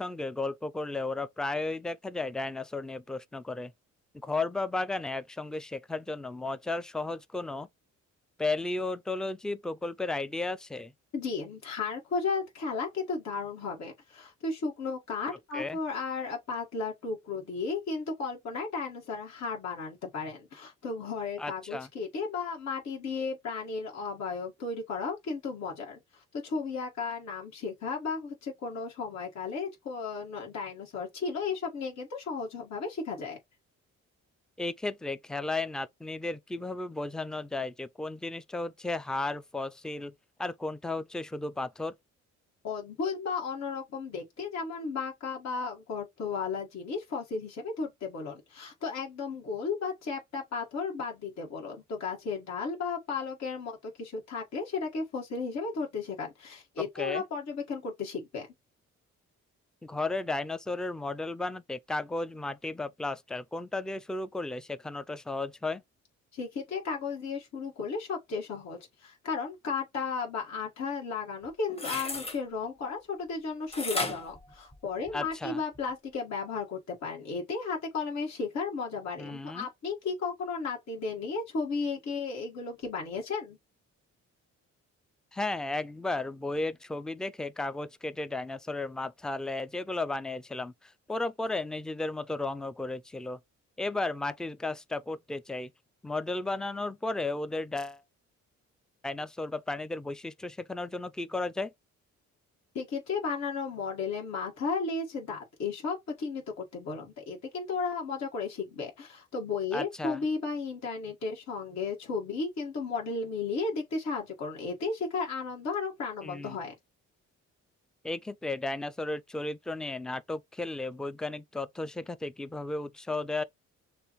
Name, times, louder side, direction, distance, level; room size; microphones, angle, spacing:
voice 1, 0.0-3.7 4.1-7.7 8.4-10.9 15.5-15.8 21.4-21.9 34.6-40.1 40.4-41.9 57.0-57.2 59.8-65.8 75.1-75.6 79.2-79.7 85.3-93.4 93.8-95.7 96.0-98.0 99.0-101.7 109.7-110.2 116.2-116.6 118.0-123.4, left 2 dB, ahead, 0.3 m, -34 dB
voice 2, 11.1-26.0 26.4-33.4 42.6-58.5 66.3-83.6 102.8-116.7, left 4 dB, 60° left, 1.8 m, -34 dB
Door Handle, 71.4-72.4 73.7-75.3 75.8-75.9, left 2 dB, 20° left, 1.4 m, -35 dB
6.6 x 2.5 x 3.1 m
cardioid pair, 90°, 30 cm